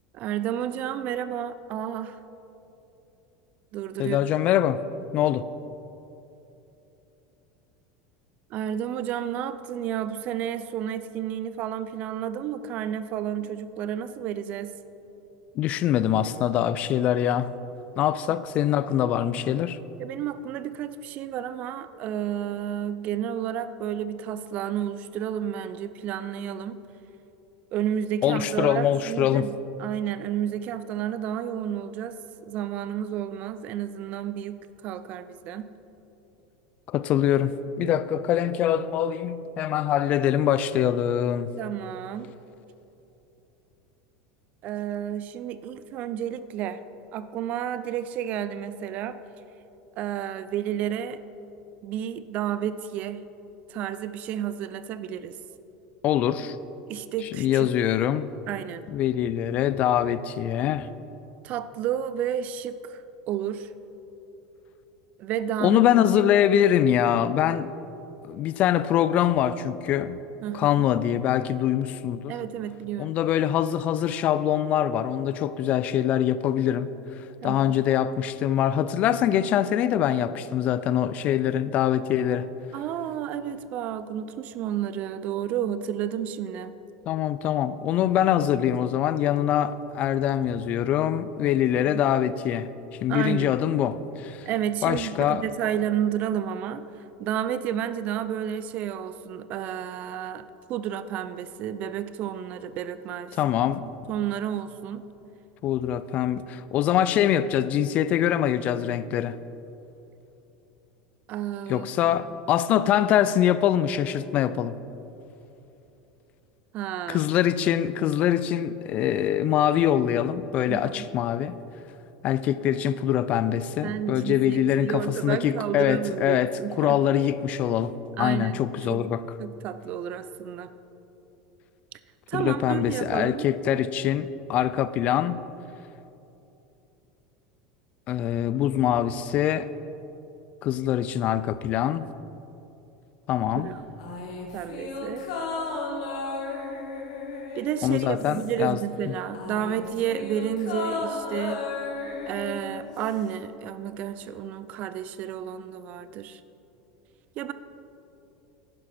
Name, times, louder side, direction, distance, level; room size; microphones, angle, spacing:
voice 1, 0.1-2.2 3.7-4.3 8.5-14.7 20.0-26.8 27.7-35.7 41.6-42.3 44.6-46.8 47.1-49.2 50.0-51.2 51.8-53.2 53.7-55.4 56.9-57.7 58.5-58.8 61.4-63.7 65.2-65.8 70.4-70.9 72.3-73.1 77.4-77.8 82.7-86.7 91.9-92.0 93.1-93.6 94.4-96.9 97.2-103.4 104.1-105.0 111.3-112.1 112.7-112.8 116.7-117.2 120.7-121.1 123.8-127.0 128.2-129.1 129.4-130.7 132.3-133.5 143.5-143.8 144.5-145.2 147.5-151.6 152.3-156.4 157.4-157.5, right 10 dB, 50° right, 0.5 m, -31 dB
voice 2, 4.0-4.8 5.1-5.5 15.6-17.5 18.0-19.8 28.2-29.5 36.9-41.5 56.0-56.6 57.4-58.3 58.9-60.9 65.6-67.7 68.3-70.2 70.5-72.3 73.0-76.9 77.4-82.5 87.1-92.7 93.0-94.5 94.8-95.4 103.3-103.8 105.6-109.4 111.7-114.8 117.1-121.6 122.2-126.5 126.8-129.2 132.3-135.4 138.1-139.7 140.6-142.1 143.3-143.7 147.8-148.8, left 10 dB, 50° left, 0.4 m, -24 dB
sound 1, 144.0-148.8 149.0-153.3 153.6-153.7, left 3 dB, 75° left, 1.6 m, -34 dB
11.0 x 10.5 x 4.3 m
hypercardioid pair, 100°, 3 cm